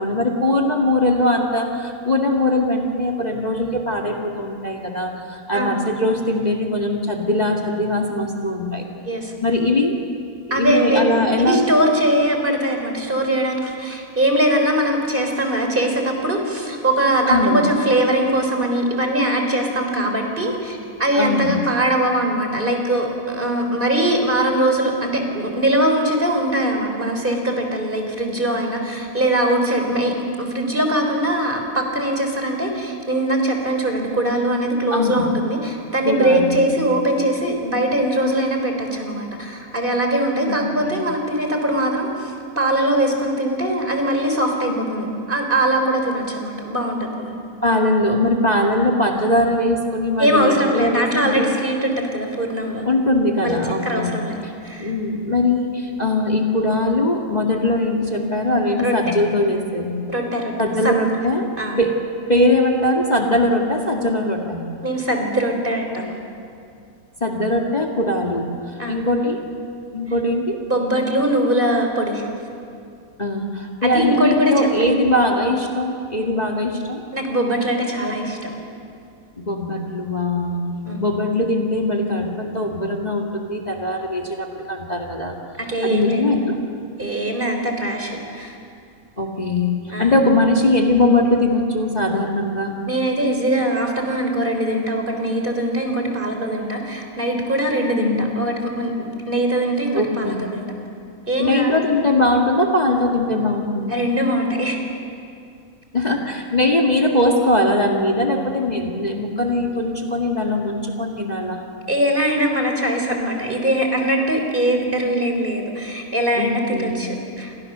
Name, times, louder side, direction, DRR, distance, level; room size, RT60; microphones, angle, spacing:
voice 1, 0.0-8.9 9.4-10.0 10.5-11.7 17.3-17.8 21.1-21.5 34.9-35.3 36.1-37.0 40.5-41.0 47.6-51.5 52.9-54.1 54.8-60.0 60.6-61.4 61.8-61.9 62.3-64.6 67.2-68.5 68.9-69.4 69.9-70.6 73.2-77.0 79.4-80.6 81.0-85.3 85.8-86.5 89.2-92.8 98.0-98.3 99.9-100.6 101.4-104.1 105.9-111.7 116.4-117.1, left 1 dB, 30° left, 0 dB, 2.2 m, -21 dB
voice 2, 10.5-47.4 50.2-52.9 53.4-54.9 58.8-59.0 60.1-60.5 60.8-61.0 61.6-61.9 64.8-66.2 68.8-69.0 70.6-72.3 73.8-74.7 77.1-78.5 80.8-81.1 85.6-86.2 87.0-88.6 89.9-90.2 92.9-100.7 101.3-101.8 103.9-104.8 111.9-117.6, right 1 dB, 35° right, 3 dB, 4.1 m, -21 dB
29.5 x 27.0 x 6.8 m, 2.5 s
omnidirectional pair, 1.5 m